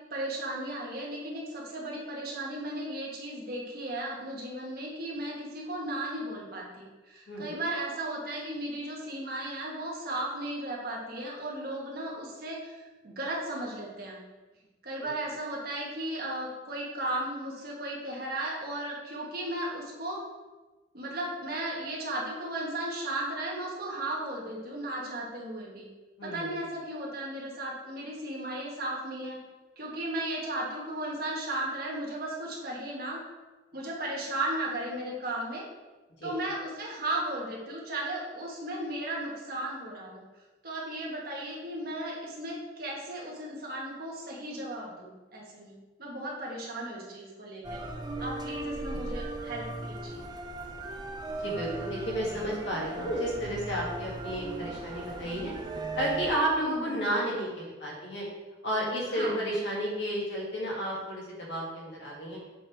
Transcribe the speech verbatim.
परेशानियाँ आई हैं, लेकिन एक सबसे बड़ी परेशानी मैंने ये चीज़ देखी है अपने जीवन में कि मैं किसी को ना नहीं बोल पाती। हुँ, कई हुँ। बार ऐसा होता है कि मेरी जो सीमाएँ हैं, वो साफ़ नहीं रह पाती है और लोग ना उससे गलत समझ लेते हैं। कई बार अच्छा। ऐसा होता है कि अ, कोई काम मुझसे कोई कह रहा है और क्योंकि मैं उसको मतलब मैं ये चाहती हूँ कि वो इंसान शांत रहे, मैं उसको हाँ बोल देती हूँ, ना चाहते हुए भी। हुँ, पता नहीं हुँ। ऐसा क्यों होता है मेरे साथ, मेरी सीमाएँ साफ़ नहीं है, क्योंकि मैं ये चाहती हूँ कि वो इंसान शांत रहे, मुझे बस कुछ कहे ना, मुझे परेशान ना करे मेरे काम में, तो जी। मैं उसे हाँ बोल देती हूँ, चाहे उसमें मेरा नुकसान हो रहा हो। तो आप ये बताइए कि मैं इसमें कैसे उस इंसान को सही जवाब दूँ ऐसे में? मैं बहुत परेशान हूँ इस चीज़ को लेके। आप प्लीज़ इसमें मुझे हेल्प कीजिए। जी, बिल्कुल। देखिए, मैं समझ पा रही हूँ जिस तरह से आपने अपनी परेशानी बताई है अ, कि आप लोगों को ना नहीं कह पाती हैं और इस हाँ। परेशानी के चलते ना आप थोड़े-से दबाव के अंदर आ गई हैं।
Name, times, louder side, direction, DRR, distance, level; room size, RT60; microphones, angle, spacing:
voice 1, 0.1-14.2 14.8-20.2 20.9-25.9 26.2-29.4 29.8-33.2 33.7-35.6 36.2-40.2 40.6-47.8 48.2-50.2 56.6-56.9 59.1-59.4, right 1 dB, 55° right, -3 dB, 1.4 m, -35 dB
voice 2, 7.3-7.6 26.2-26.5 36.2-36.3 51.4-55.5 55.9-58.2 58.6-62.4, right 1 dB, 75° left, -5 dB, 2.1 m, -32 dB
sound 1, 47.6-56.3, right 2 dB, 25° right, 0.5 m, -37 dB
7.1 x 4.5 x 3.5 m, 1.2 s
head